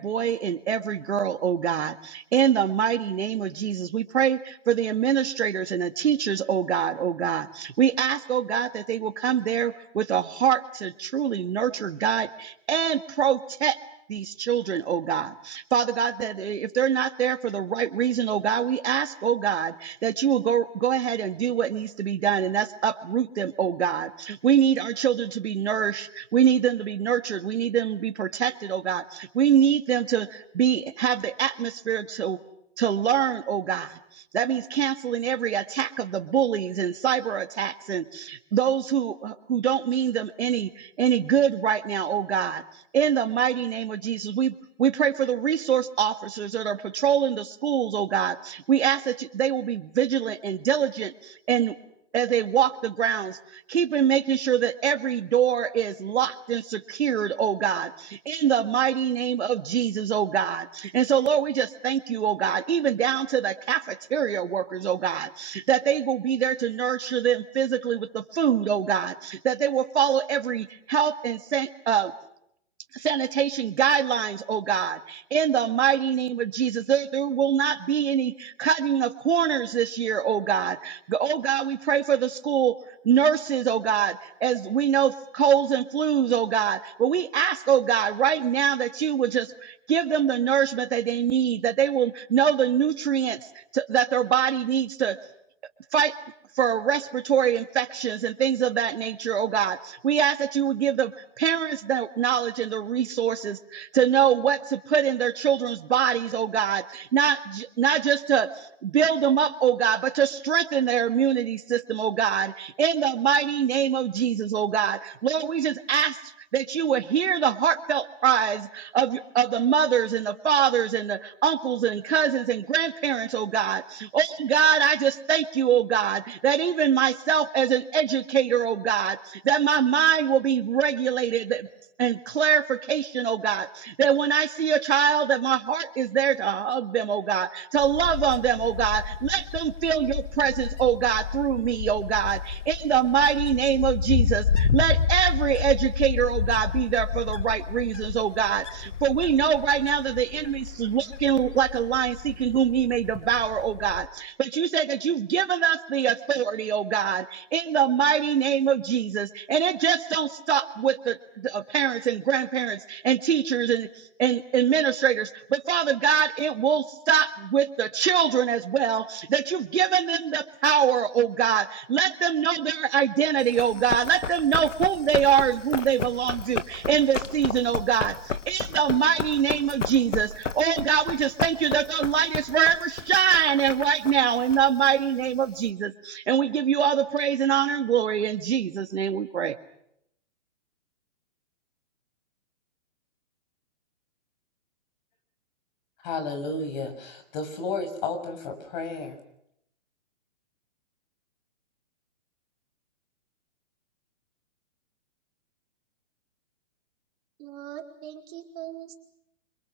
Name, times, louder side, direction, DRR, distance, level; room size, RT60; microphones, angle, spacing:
voice 1, 0.0-13.8 14.1-32.4 32.8-42.6 42.9-51.8 52.1-72.1 72.9-82.8 83.0-95.2 95.9-96.1 96.5-101.1 101.4-131.7 132.0-189.6, right 8 dB, 65° right, 8 dB, 1.9 m, -24 dB
Wind, 137.8-154.1, left 7 dB, 75° left, 1.5 m, -29 dB
Run, 173.4-185.7, left 6 dB, 90° left, 1.8 m, -33 dB
voice 2, 196.0-199.2, left 3 dB, 40° left, 7 dB, 6.8 m, -32 dB
voice 3, 207.4-209.1, right 12 dB, 30° right, 2 dB, 5.1 m, -41 dB
29.5 x 26.5 x 6.4 m, 0.75 s
hypercardioid pair, 140°, 36 cm